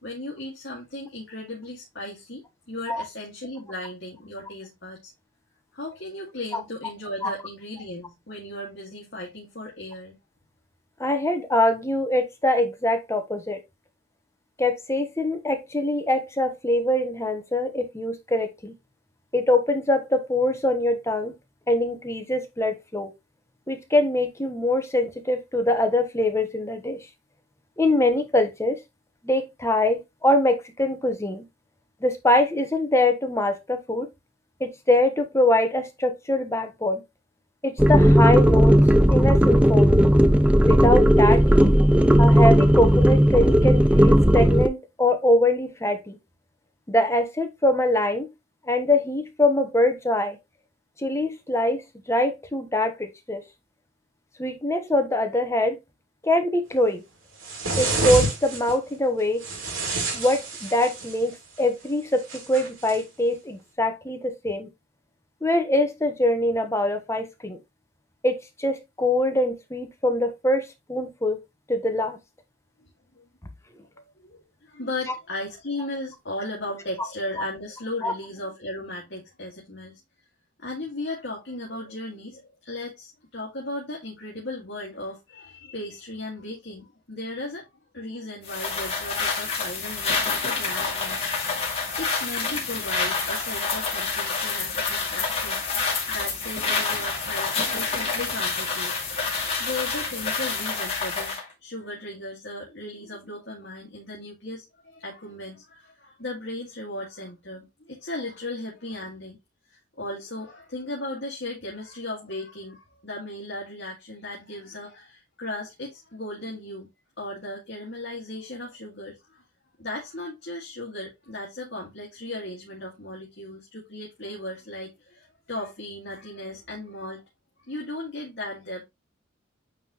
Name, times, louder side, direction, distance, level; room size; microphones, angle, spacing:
voice 1, 0.0-5.1 5.7-10.2 73.2-73.3 74.2-80.0 80.6-87.7 87.9-91.2 91.6-98.9 99.3-109.4 110.0-116.9 117.2-119.4 119.8-127.2 127.7-128.8, left 1 dB, 55° left, 2.0 m, -36 dB
voice 2, 11.0-13.6 14.6-18.7 19.3-21.3 21.7-23.1 23.7-27.0 27.8-28.8 29.2-31.4 32.0-34.1 34.6-37.0 37.6-38.8 39.1-40.1 40.7-41.7 42.2-46.2 46.9-48.3 48.7-50.4 51.0-51.8 52.1-53.4 54.4-55.8 56.2-57.0 57.8-59.4 60.1-61.3 61.6-64.7 65.4-67.6 68.2-71.4 71.7-72.2 77.4-77.5 78.0-78.1, left 1 dB, 15° left, 1.0 m, -23 dB
sound 1, 37.8-44.7, equal, 5° right, 0.4 m, -16 dB
sound 2, 57.4-58.7 59.4-61.2 62.3-63.0, right 2 dB, 90° right, 2.8 m, -28 dB
Maquinaria Fondo, 88.5-101.4, left 4 dB, 30° left, 2.3 m, -28 dB
9.0 x 3.7 x 3.0 m
head